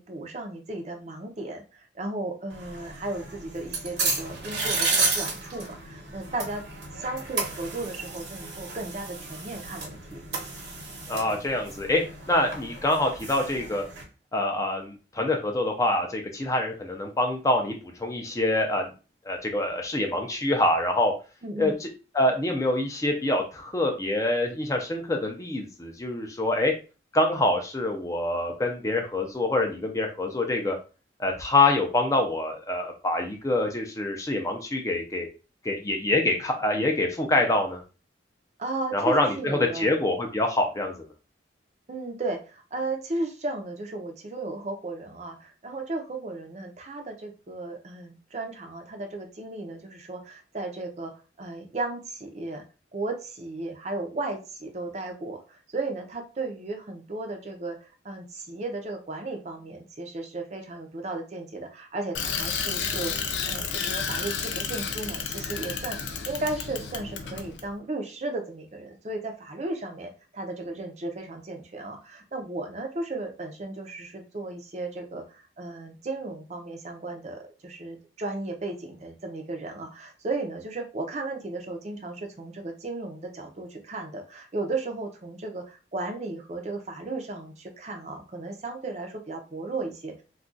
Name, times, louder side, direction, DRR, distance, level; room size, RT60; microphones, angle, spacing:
voice 1, 0.0-6.6 6.9-10.2 21.4-21.8 38.6-39.9 41.9-51.1 51.4-52.6 52.9-90.2, right 2 dB, 35° right, 4 dB, 0.5 m, -35 dB
sound 1, 2.5-14.0, right 3 dB, 70° right, 0.9 m, -32 dB
voice 2, 11.1-12.0 12.3-13.8 14.3-18.9 19.2-21.1 21.6-21.9 22.1-26.7 27.1-30.8 31.2-35.3 35.6-37.8 38.9-41.0, left 2 dB, 15° left, 2 dB, 0.4 m, -25 dB
Bicycle, 62.1-67.6, left 6 dB, 80° left, 0.5 m, -31 dB
2.4 x 2.2 x 3.8 m, 0.33 s
head